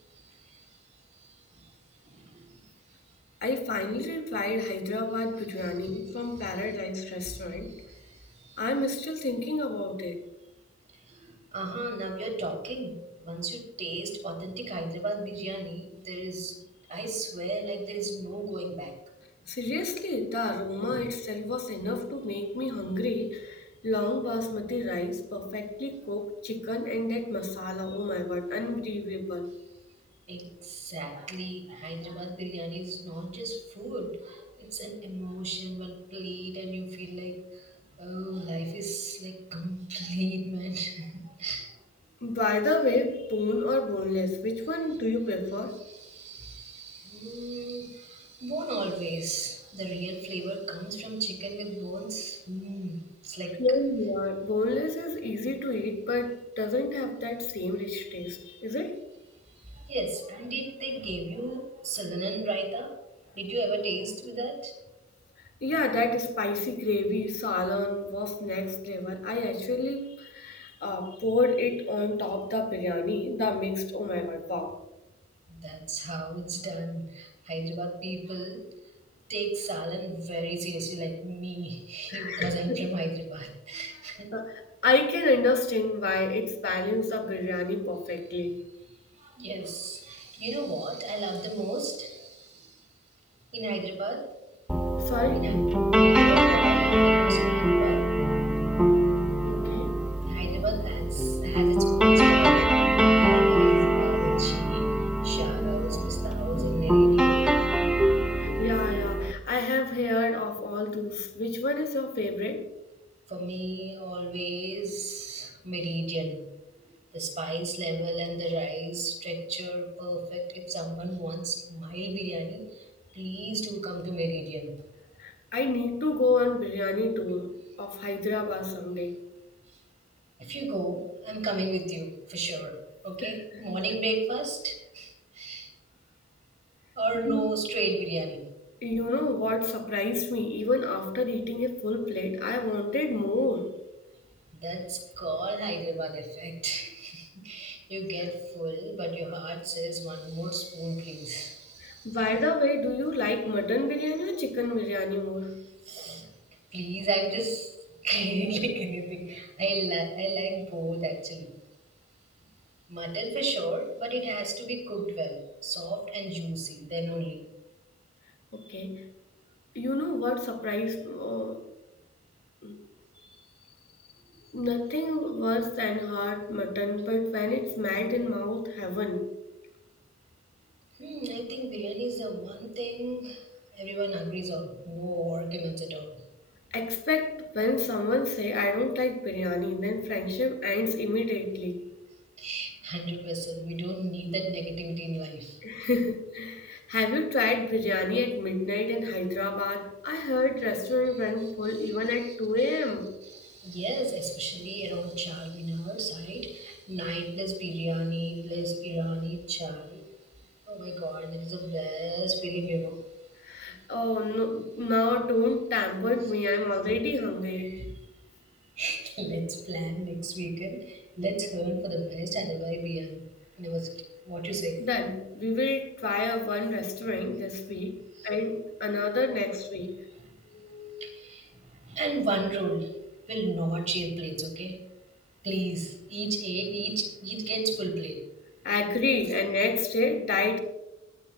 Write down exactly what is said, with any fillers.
I finally tried Hyderabad biryani from Paradise Restaurant. I'm still thinking about it. Uh-huh, now you're talking. Once you taste authentic Hyderabad biryani, there is, I swear, like there is no going back. Seriously, the aroma itself was enough to make me hungry. Long basmati rice, perfectly cooked chicken, and that masala. Oh my god, unbelievable. Exactly. Hyderabad biryani is not just food, it's an emotion, one plate, and you feel like, oh, life is like complete, man. By the way, bone or boneless, which one do you prefer? Mm, bone always. The real flavor comes from chicken with bones. Mm, it's like, Yeah, yeah. Boneless is easy to eat but doesn't have that same rich taste, is it? yes. And did they give you Sadanan Raita? Did you ever taste with that? Yeah, that spicy gravy salan was next level. I actually uh, poured it on top the biryani, the mixed. Oh my god, wow. That's how it's done. Hyderabad people take Salan very seriously, like me, because I'm from Hyderabad. Uh, I can understand why it's balanced the biryani perfectly. Yes. You know what I love the most in Hyderabad? In, Sorry? Hy- you know what I love the most in Hyderabad? Okay. Hyderabad has, has its own style. Curries, bawarchi, shawarmas, pista house, and narrative. Yeah, yeah. I have heard of all those. Which one is your favorite? For me, always meridian. The spice level and the rice texture perfect. If someone wants mild biryani, please do come to Meridian. I need to go on biryani tour of Hyderabad someday. If you go, I'm coming with you for sure. Okay? Morning breakfast or no straight biryani. You know what surprised me? Even after eating a full plate, I wanted more. That's called Hyderabad effect. You get full, but your heart says one more spoon, please. By the way, do you like mutton biryani or chicken biryani more? Please, I'm just kidding like anything. I, li- I like both actually. Mutton for sure, but it has to be cooked well, soft and juicy, then only. Okay. You know what surprised? Uh, nothing worse than hard mutton, but when it's melt in mouth, heaven. Hmm, I think biryani is the one thing everyone agrees on. No arguments at all. Expect when someone say I don't like biryani, then friendship ends immediately. one hundred percent. We don't need that negativity in life. Have you tried biryani at midnight in Hyderabad? I heard restaurant went full even at two a m. Yes, especially around Charminar side. Night plus biryani plus Irani chai. Oh my god, that is the best feeling, you know. Oh no, now don't tamper me. I'm already hungry. Let's plan next weekend. Let's learn for the best Hyderabad biryani university. What you say? Then we will try a one restaurant this week and another next week. And one rule: will not share plates. Okay? Please, each each each gets full plate. Agreed. And next day, diet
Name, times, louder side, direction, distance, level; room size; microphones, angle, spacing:
voice 1, 2.0-2.6 5.6-6.0 6.3-6.7 7.2-8.2 8.4-8.6 11.1-16.5 16.9-18.9 20.9-21.1 30.3-37.6 38.0-41.7 45.7-53.5 59.9-62.9 63.3-64.7 75.5-78.6 79.3-84.3 89.2-92.8 93.5-94.2 95.3-95.6 96.1-98.0 100.3-102.7 103.1-104.9 105.2-107.5 113.3-116.4 117.1-122.8 123.1-124.7 130.4-132.7 133.0-135.7 137.0-138.4 144.6-152.2 155.8-156.3 156.7-157.7 158.0-161.5 162.9-167.4 181.0-183.4 183.7-186.2 192.4-195.6 201.6-202.9 203.2-210.0 210.7-213.0 217.6-217.9 218.8-223.2 223.6-223.9 224.2-224.8 228.1-228.3 230.5-230.6 231.0-231.5 231.9-232.9 233.3-234.7 235.4-238.2, right 2 dB, 40° right, 3.2 m, -34 dB
voice 2, 3.4-7.7 8.6-10.2 19.4-29.5 42.2-45.8 53.6-59.0 65.6-74.7 82.1-82.5 84.3-88.6 95.0-95.5 99.4-100.0 108.3-112.6 125.2-129.1 133.2-133.6 137.2-137.4 138.8-143.7 151.8-155.6 168.5-169.1 169.7-171.7 172.6-172.8 174.5-179.3 186.7-191.8 195.6-203.1 213.4-217.8 224.8-227.9 228.2-230.0 230.5-231.0 238.6-240.6, left 2 dB, 55° left, 2.1 m, -29 dB
sound 1, 94.7-109.3, right 1 dB, 5° right, 0.8 m, -23 dB
20.5 x 14.0 x 2.3 m
head